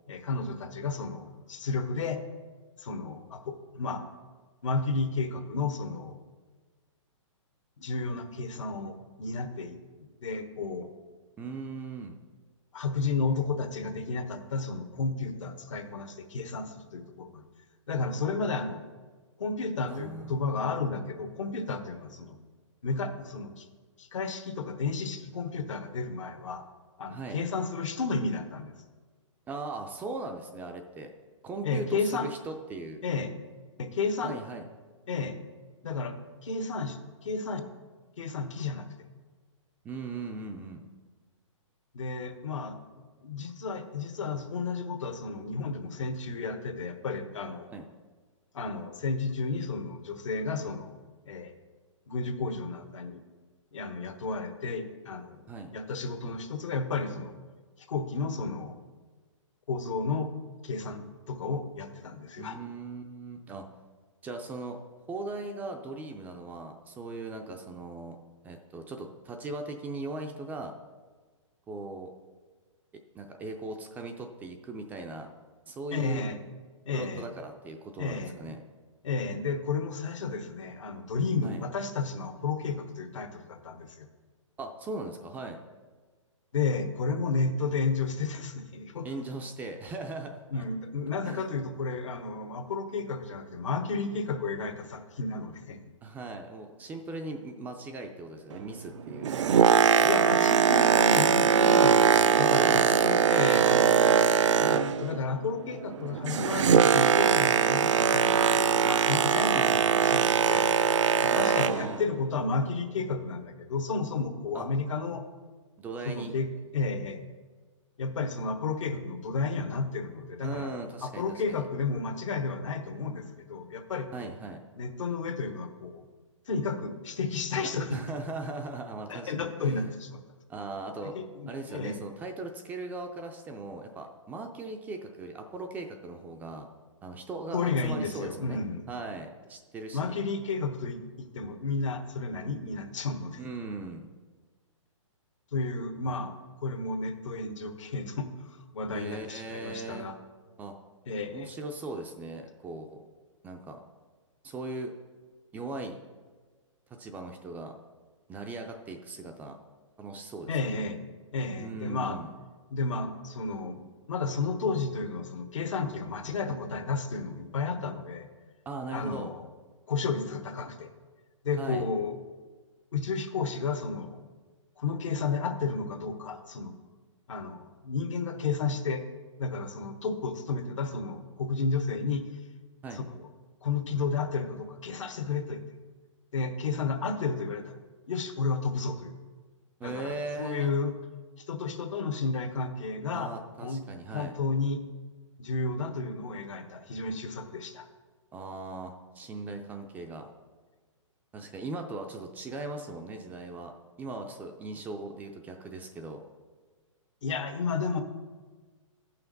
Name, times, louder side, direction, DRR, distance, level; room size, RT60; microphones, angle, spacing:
voice 1, 0.1-2.2 2.8-4.0 4.6-6.2 7.8-10.9 12.7-17.4 17.9-18.8 19.4-22.4 22.8-23.7 24.0-26.6 27.0-28.7 31.6-32.3 33.0-33.3 33.8-34.3 35.1-35.4 35.8-36.1 36.4-37.0 37.2-37.6 38.2-38.9 41.9-42.8 43.2-47.7 48.5-51.0 51.3-51.5 52.1-53.2 53.7-55.4 55.7-57.3 57.9-58.7 59.7-60.3 60.6-62.6 75.9-76.4 76.8-77.3 78.0-78.3 79.0-84.1 86.5-89.1 90.5-95.8 100.0-104.3 104.6-110.7 111.2-115.2 116.0-116.5 116.7-117.2 118.0-120.7 121.0-124.3 124.8-126.0 126.5-128.0 129.1-130.2 131.0-132.0 137.5-138.8 139.9-143.4 145.5-150.1 151.1-151.5 160.5-161.0 161.3-162.2 162.7-168.3 168.9-169.5 169.9-170.9 171.4-172.2 172.9-174.2 174.8-176.7 177.3-179.0 179.4-182.2 182.9-183.3 183.6-185.6 186.3-187.7 188.1-189.2 189.8-190.9 191.4-193.3 193.6-193.8 194.1-194.8 195.4-197.9 207.2-208.0, left 4 dB, 70° left, 7 dB, 1.2 m, -32 dB
voice 2, 11.4-12.2 19.9-20.4 27.1-27.4 29.5-31.1 31.4-33.0 34.2-34.6 39.8-40.8 47.7-47.8 55.5-55.7 62.4-63.7 64.2-64.8 65.1-68.2 68.4-70.7 71.7-72.1 73.1-75.3 75.7-76.3 76.9-78.6 81.4-81.6 84.6-85.6 89.0-90.7 91.2-91.5 96.0-99.3 102.3-103.2 109.5-109.7 111.3-112.0 114.5-114.7 115.8-116.4 120.4-121.6 124.1-124.6 127.9-129.9 130.5-131.2 131.5-136.7 137.0-138.6 138.9-140.1 143.4-144.1 146.0-146.2 148.9-150.1 150.6-150.8 151.3-153.0 153.4-153.8 154.4-154.9 155.5-156.0 157.0-157.8 158.3-159.6 160.0-160.5 161.6-162.3 168.7-169.3 171.6-171.9 182.8-183.0 189.8-190.7 193.1-194.3 198.3-200.3 201.3-206.2, right 3 dB, 10° right, 4 dB, 0.4 m, -39 dB
Boat Water vehicle, 99.1-105.2 105.5-111.9 112.6-112.7, right 7 dB, 65° right, 0.5 m, -22 dB
14.0 x 5.8 x 3.9 m, 1.4 s
hypercardioid pair, 145°, 17 cm